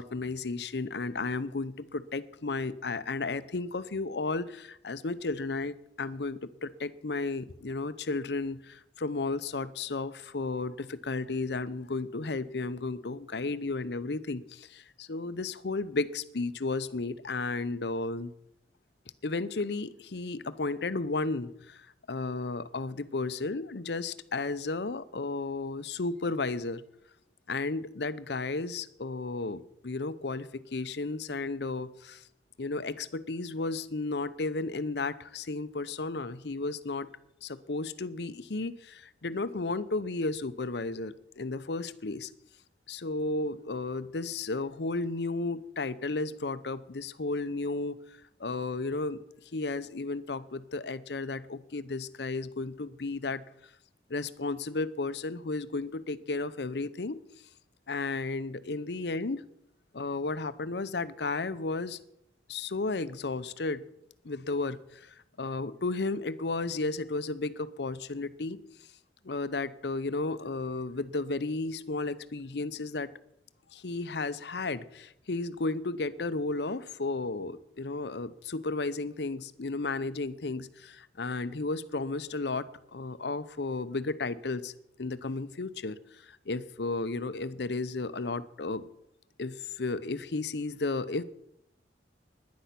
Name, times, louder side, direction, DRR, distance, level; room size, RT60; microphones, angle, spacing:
voice 1, 0.0-18.3 19.2-26.8 27.5-32.2 32.6-37.1 37.4-42.3 42.9-49.2 49.5-53.4 54.1-57.2 57.9-59.5 59.9-62.0 62.5-63.8 64.2-68.6 69.2-73.1 73.7-88.9 89.4-91.2, left 3 dB, 70° left, 14 dB, 0.7 m, -33 dB
10.5 x 10.0 x 8.3 m, 0.78 s
head